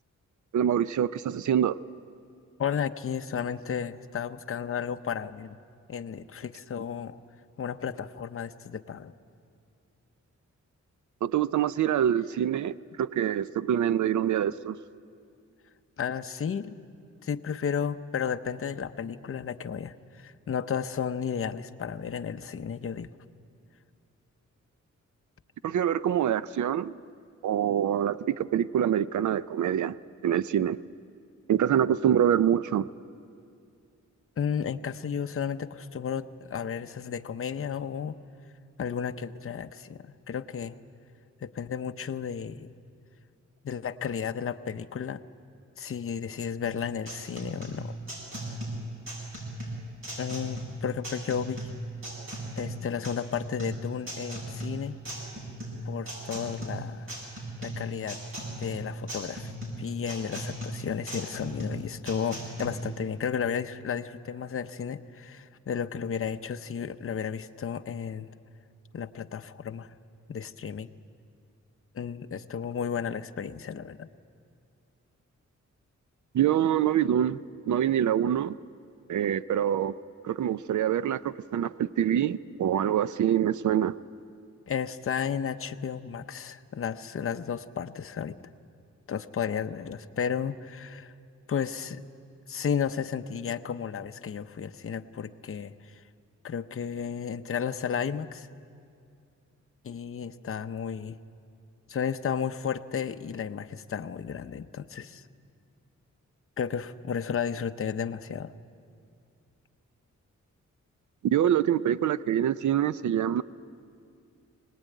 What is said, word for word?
Hola Mauricio, ¿qué estás haciendo? Hola, aquí solamente estaba buscando algo para ver en Netflix o una plataforma de estos de pago. ¿No te gusta más ir al cine? Creo que estoy planeando ir un día de estos. Ah, sí, sí prefiero, pero depende de la película a la que vaya. No todas son ideales para ver en el cine, yo digo. Yo prefiero ver como de acción o la típica película americana de comedia en el cine. En casa no acostumbro ver mucho. Mm, en caso yo solamente acostumbro a ver esas de comedia o alguna que otra de acción. Creo que depende mucho de, de la calidad de la película si decides verla en el cine o no. Mm, por ejemplo, yo vi este, la segunda parte de Dune en cine por toda la, la calidad de la fotografía y de las actuaciones y el sonido y estuvo bastante bien. Creo que la, hubiera dis- la disfruté más en el cine de lo que lo hubiera hecho si lo hubiera visto en la plataforma de streaming. Mm, estuvo muy buena la experiencia, la verdad. Yo no vi Dune, no vi ni la uno, eh, pero creo que me gustaría verla. Creo que está en Apple T V o algo así, me suena. Está en H B O Max, las, las dos partes ahorita. Entonces podrías verlas, pero pues sí, no se sentía como la vez que yo fui al cine porque creo que entré a la sala IMAX y estaba muy, el sonido estaba muy fuerte y la imagen estaba muy grande, entonces creo que por eso la disfruté demasiado. Yo la última película que vi en el cine se llama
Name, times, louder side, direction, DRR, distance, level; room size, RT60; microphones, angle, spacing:
voice 1, 0.5-1.8 11.2-14.8 25.6-26.9 27.4-30.0 30.2-30.8 31.5-32.9 76.3-77.4 77.6-78.6 79.1-79.9 80.2-84.0 111.2-113.4, right 10 dB, 80° right, 16 dB, 0.5 m, -25 dB
voice 2, 2.6-5.6 5.9-7.2 7.6-9.1 16.0-16.7 17.2-23.1 34.4-38.2 38.8-40.8 41.4-42.7 43.6-45.2 45.8-47.9 50.2-51.7 52.6-55.0 55.8-57.1 57.6-58.2 58.5-59.5 59.8-68.3 68.9-69.9 70.3-70.9 71.9-74.1 84.7-88.4 89.1-91.1 91.5-92.0 92.5-96.0 96.4-98.5 99.8-101.2 101.9-105.2 106.6-108.5, left 7 dB, 45° left, 8 dB, 0.7 m, -33 dB
sound 1, 46.7-62.7, right 1 dB, 45° right, 7.8 m, -37 dB
24.0 x 19.0 x 9.2 m, 2.4 s
wide cardioid pair, 130°, 29 cm